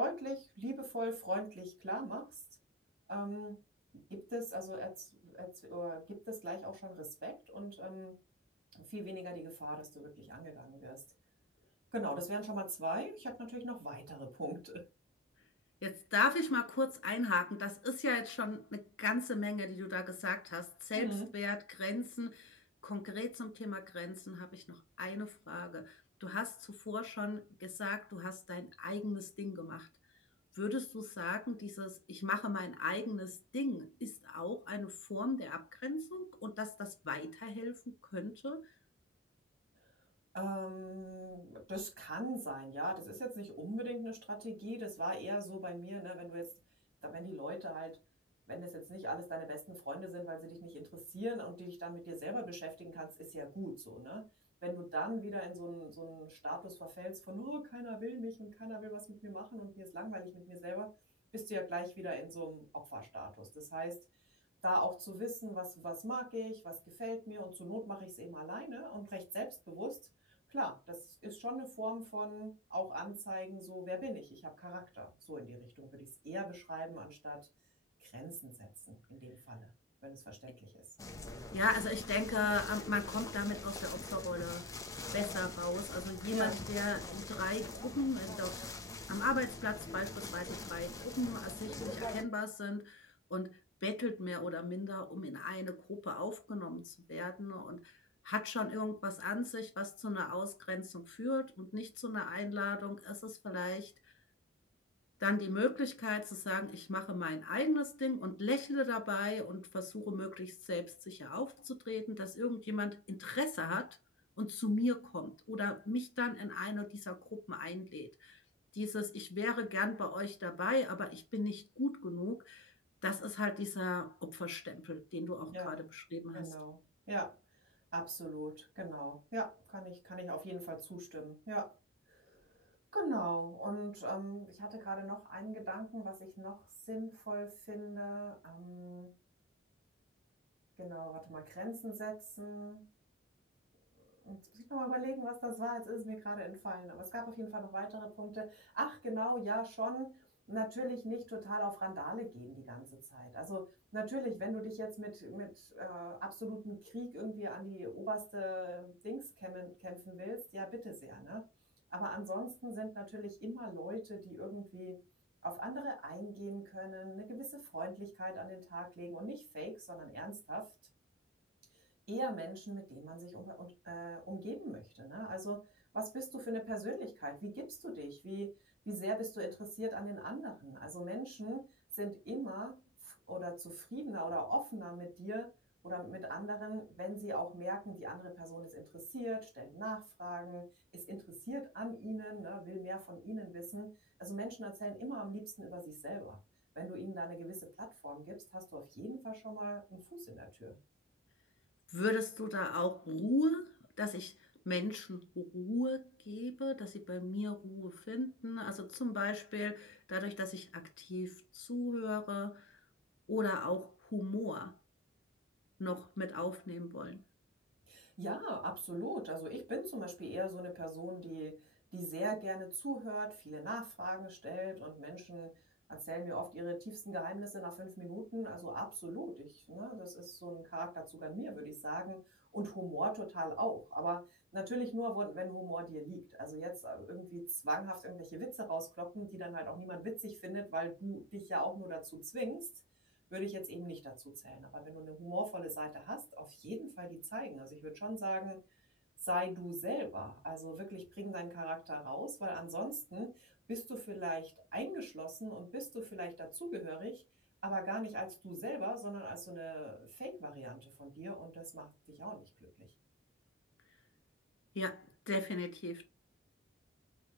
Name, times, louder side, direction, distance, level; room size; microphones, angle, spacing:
voice 1, 0.0-2.3 3.1-3.6 3.9-8.2 8.7-11.0 11.9-14.8 20.9-21.3 40.3-46.5 47.0-48.0 48.5-54.3 54.6-60.9 61.3-63.9 64.6-70.0 70.5-77.4 78.0-79.7 80.0-80.7 86.3-86.6 125.5-125.9 126.3-127.4 127.9-131.7 132.1-132.4 132.9-139.1 140.8-142.9 144.2-161.4 161.9-165.0 165.4-170.7 172.1-175.6 175.9-178.5 178.9-181.7 182.0-185.5 185.8-190.7 190.9-193.9 194.2-196.4 196.8-200.8 217.9-221.6 221.9-225.5 225.9-232.2 232.5-234.2 234.5-242.6 243.3-244.1 244.4-248.6 249.3-253.3 253.7-257.2 257.6-261.9 262.2-262.9, right 1 dB, 50° right, 2.6 m, -41 dB
voice 2, 15.8-21.1 21.3-22.6 22.8-29.9 30.6-37.8 38.1-38.6 81.5-84.7 85.1-88.7 89.1-97.8 98.2-103.9 105.2-114.0 114.4-118.4 118.7-122.7 123.0-126.5 201.9-204.3 204.7-212.7 213.3-214.7 215.8-217.2 264.7-266.0, left 2 dB, 85° left, 1.0 m, -37 dB
sound 1, 81.0-92.2, left 2 dB, 15° left, 0.5 m, -44 dB
4.5 x 3.2 x 2.8 m
head